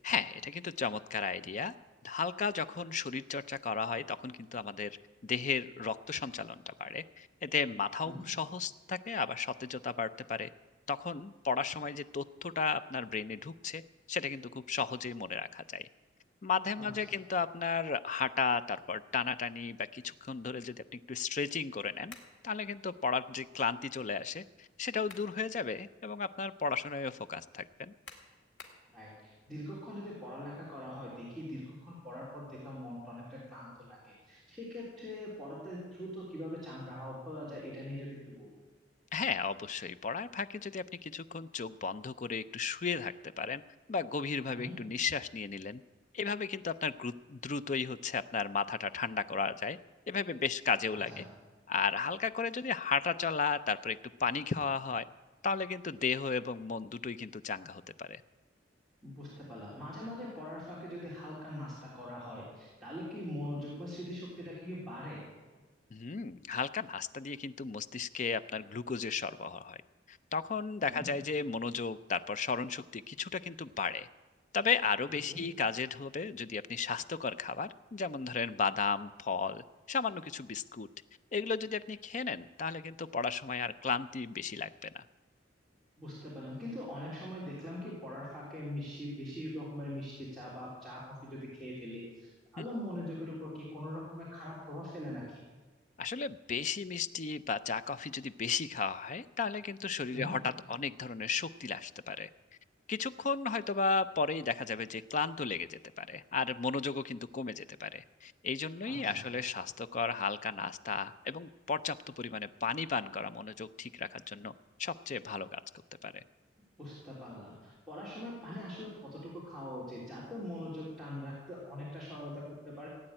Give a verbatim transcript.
হ্যাঁ, এটা কিন্তু চমৎকার আইডিয়া। হালকা যখন শরীরচর্চা করা হয় তখন কিন্তু আমাদের দেহের রক্ত সঞ্চালনটা বাড়ে। এতে মাথাও সহজ থাকে আবার সতেজতা বাড়তে পারে। তখন পড়ার সময় যে তথ্যটা আপনার ব্রেইনে ঢুকছে সেটা কিন্তু খুব সহজেই মনে রাখা যায়। মাঝে, মাঝে কিন্তু আপনার হাঁটা, তারপর টানাটানি বা কিছুক্ষণ ধরে যদি আপনি একটু স্ট্রেচিং করে নেন, তাহলে কিন্তু পড়ার যে ক্লান্তি চলে আসে সেটাও দূর হয়ে যাবে এবং আপনার পড়াশোনায়ও ফোকাস থাকবেন। রাইট। দীর্ঘক্ষণ যদি পড়ালেখা করা হয়, দেখি দীর্ঘক্ষণ পড়ার পর দেখলাম মনটা অনেকটা ক্লান্ত লাগে। সেক্ষেত্রে পড়াতে দ্রুত কিভাবে চাপ বাড়াও পাওয়া যায় এটা নিয়ে যদি একটু বলতেন। হ্যাঁ, অবশ্যই। পড়ার ফাঁকে যদি আপনি কিছুক্ষণ চোখ বন্ধ করে একটু শুয়ে থাকতে পারেন বা গভীরভাবে হুম। একটু নিঃশ্বাস নিয়ে নিলেন, এভাবে কিন্তু আপনার গ্রুত দ্রুতই হচ্ছে আপনার মাথাটা ঠান্ডা করা যায়। এভাবে বেশ কাজেও আচ্ছা। লাগে। আর হালকা করে যদি হাঁটা চলা, তারপরে একটু পানি খাওয়া হয়, তাহলে কিন্তু দেহ এবং মন দুটোই কিন্তু চাঙ্গা হতে পারে। বুঝতে পারলাম। মাঝে, মাঝে পড়ার ফাঁকে যদি হালকা নাস্তা করা হয়, তাহলে কি মনোযোগ বা স্মৃতিশক্তিটা কি বাড়ে? হুম, হালকা নাস্তা দিয়ে কিন্তু মস্তিষ্কে আপনার গ্লুকোজের সরবরাহ হয়। তখন দেখা হুম। যায় যে মনোযোগ তারপর স্মরণশক্তি কিছুটা কিন্তু বাড়ে। তবে আরো ওকে। বেশি কাজের হবে যদি আপনি স্বাস্থ্যকর খাবার যেমন ধরেন বাদাম, ফল, সামান্য কিছু বিস্কুট এগুলো যদি আপনি খেয়ে নেন তাহলে কিন্তু পড়ার সময় আর ক্লান্তি বেশি লাগবে না। বুঝতে পারলাম। কিন্তু অনেক সময় দেখলাম কি পড়ার ফাঁকে মিশি বেশি রকমের মিষ্টি চা বা চা কফি যদি খেয়ে ফেলি, হুম, তাহলে মনোযোগের উপর কি কোন রকমের খারাপ প্রভাব ফেলে নাকি? আসলে বেশি মিষ্টি বা চা কফি যদি বেশি খাওয়া হয় তাহলে কিন্তু শরীরে হুম। হঠাৎ অনেক ধরনের শক্তি আসতে পারে। কিছুক্ষণ হয়তোবা পরেই দেখা যাবে যে ক্লান্ত লেগে যেতে পারে আর মনোযোগও কিন্তু কমে যেতে পারে। এই জন্যই আচ্ছা। আসলে স্বাস্থ্যকর হালকা নাস্তা এবং পর্যাপ্ত পরিমাণে পানি পান করা মনোযোগ ঠিক রাখার জন্য সবচেয়ে ভালো কাজ করতে পারে। বুঝতে পারলাম। পড়ার সময় পানি আসলে কতটুকু খাওয়া উচিত যাতে মনোযোগ টান রাখতে অনেকটা সহায়তা করতে পারে?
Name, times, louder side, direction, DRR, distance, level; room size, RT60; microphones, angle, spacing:
voice 1, 0.0-1.7 2.0-5.0 5.2-10.5 10.9-13.8 14.1-15.9 16.4-22.2 22.4-27.9 39.1-43.6 43.9-45.8 46.1-49.8 50.1-51.2 51.7-55.0 55.4-58.2 65.9-69.8 70.1-74.1 74.5-80.9 81.3-85.0 92.6-92.7 96.0-102.3 102.9-114.5 114.8-115.6 116.0-116.2, left 5 dB, 40° left, 14 dB, 0.5 m, -34 dB
voice 2, 16.8-17.1 28.9-38.5 44.5-44.7 51.1-51.2 59.0-65.2 70.9-71.1 75.3-75.4 86.0-95.4 100.1-100.3 108.8-109.3 116.8-122.9, left 1 dB, ahead, -9 dB, 3.4 m, -42 dB
sound 1, 22.1-22.4 24.7-25.4 25.9-26.0 28.1-28.9, left 4 dB, 80° left, 2.1 m, -51 dB
16.0 x 8.9 x 8.8 m, 1.3 s
head